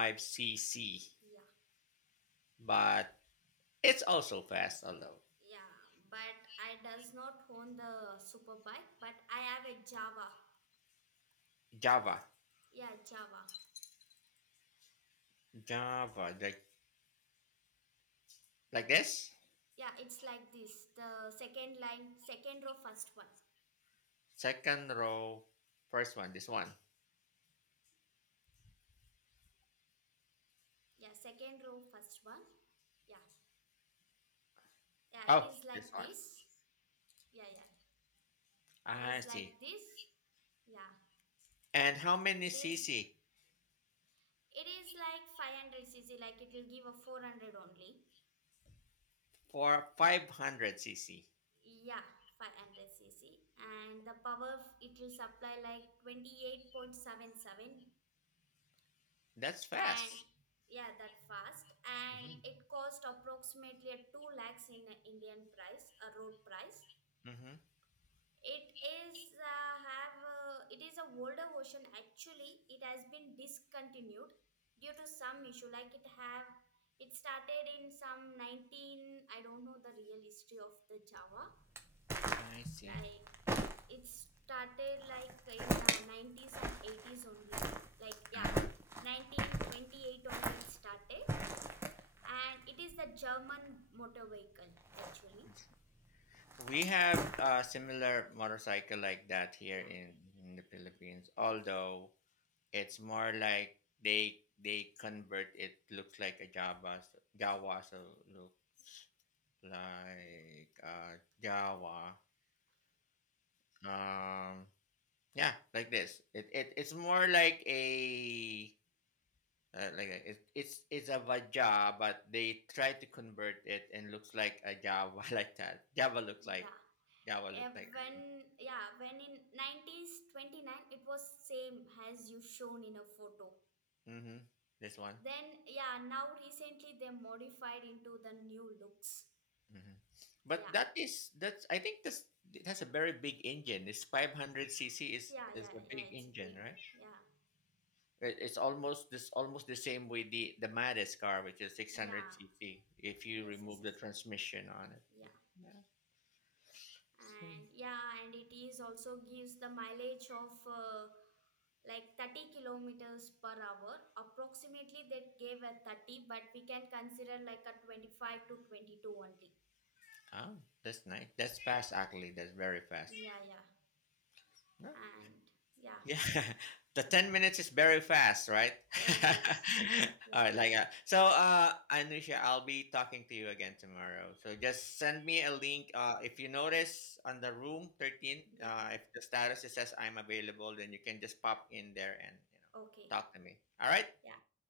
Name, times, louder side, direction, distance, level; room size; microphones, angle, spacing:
voice 1, 0.0-1.1 2.6-3.0 3.8-5.2 11.8-12.2 15.7-16.5 18.7-19.3 24.4-25.4 25.9-26.7 35.3-35.4 35.7-36.1 38.9-39.5 41.7-43.0 49.5-51.2 59.4-60.1 62.2-62.3 67.2-67.6 82.4-83.0 88.3-88.7 96.6-102.1 102.7-103.7 104.0-104.3 104.6-107.0 107.4-108.5 108.9-109.0 109.6-112.1 113.8-114.7 115.4-118.7 119.7-126.6 127.3-127.9 134.1-134.4 134.8-135.2 139.7-139.9 140.5-142.2 142.6-146.9 148.2-152.2 152.6-152.8 153.0-155.0 155.6-155.8 156.7-157.0 157.4-157.6 170.1-173.4 174.8-175.0 176.0-192.3 193.1-193.5 193.8-194.0, left 5 dB, 40° left, 0.7 m, -37 dB
voice 2, 1.2-1.5 5.4-10.5 12.7-13.6 19.8-23.4 31.0-32.6 33.1-33.3 35.1-36.4 37.3-37.7 38.9-40.0 40.7-41.1 42.5-42.9 44.5-48.1 51.6-57.9 59.8-60.2 60.7-66.9 68.4-74.4 74.8-76.7 77.0-81.6 82.8-83.4 83.9-88.7 89.0-91.4 92.0-95.5 99.7-100.0 103.4-103.5 110.3-110.4 126.4-133.6 135.2-139.2 140.5-140.8 145.3-147.3 151.9-152.5 153.3-153.9 155.1-155.4 157.2-161.3 161.8-169.5 173.1-173.7 174.9-175.5 175.8-176.1 179.0-179.5 180.3-180.5 184.7-184.9 185.2-185.7 188.5-188.9 192.7-193.1 194.2-194.4, right 4 dB, 75° right, 0.9 m, -49 dB
sound 1, 81.8-84.1 85.0-86.1 86.4-87.2 87.5-93.7 94.8-95.6 96.3-97.9, right 2 dB, 15° right, 0.8 m, -40 dB
11.0 x 4.9 x 3.4 m
head